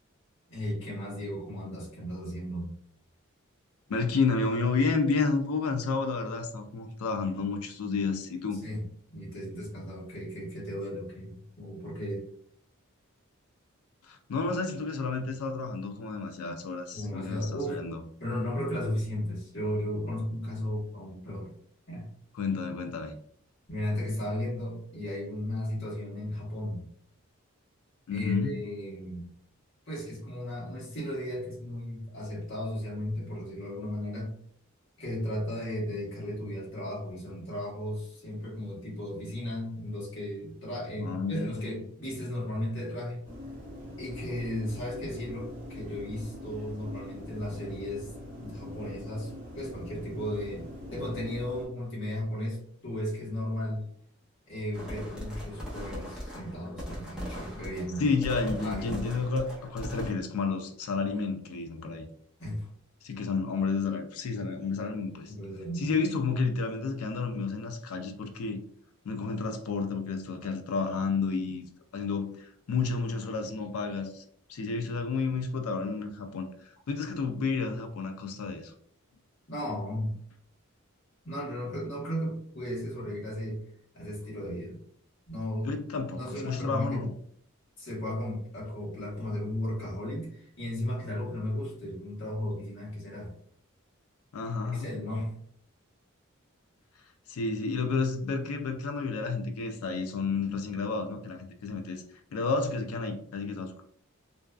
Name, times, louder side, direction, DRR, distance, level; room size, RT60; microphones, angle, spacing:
voice 1, 0.5-2.7 8.6-8.8 9.1-12.2 16.5-16.6 16.9-17.8 18.2-21.5 21.9-22.1 23.7-26.8 28.1-29.3 29.9-34.3 35.0-43.2 44.0-48.1 48.4-53.9 54.5-58.1 58.6-59.0 62.4-62.7 65.3-65.8 79.5-80.1 81.2-83.6 83.9-84.8 85.3-85.7 86.2-87.1 87.8-93.3 94.6-95.4, left 1 dB, 55° left, -5 dB, 1.2 m, -35 dB
voice 2, 3.9-8.6 14.0-18.0 22.3-23.2 28.1-28.6 41.0-41.7 58.0-62.1 63.0-65.3 65.8-68.6 69.0-71.6 71.9-74.2 74.5-78.7 85.7-87.1 94.3-95.0 97.3-102.0 102.3-103.8, left 4 dB, 85° left, 6 dB, 0.4 m, -31 dB
sound 1, 43.2-51.7, equal, 35° right, 1.1 m, -43 dB
sound 2, 54.7-60.1, equal, 5° right, 0.6 m, -40 dB
2.6 x 2.3 x 2.3 m, 0.63 s
head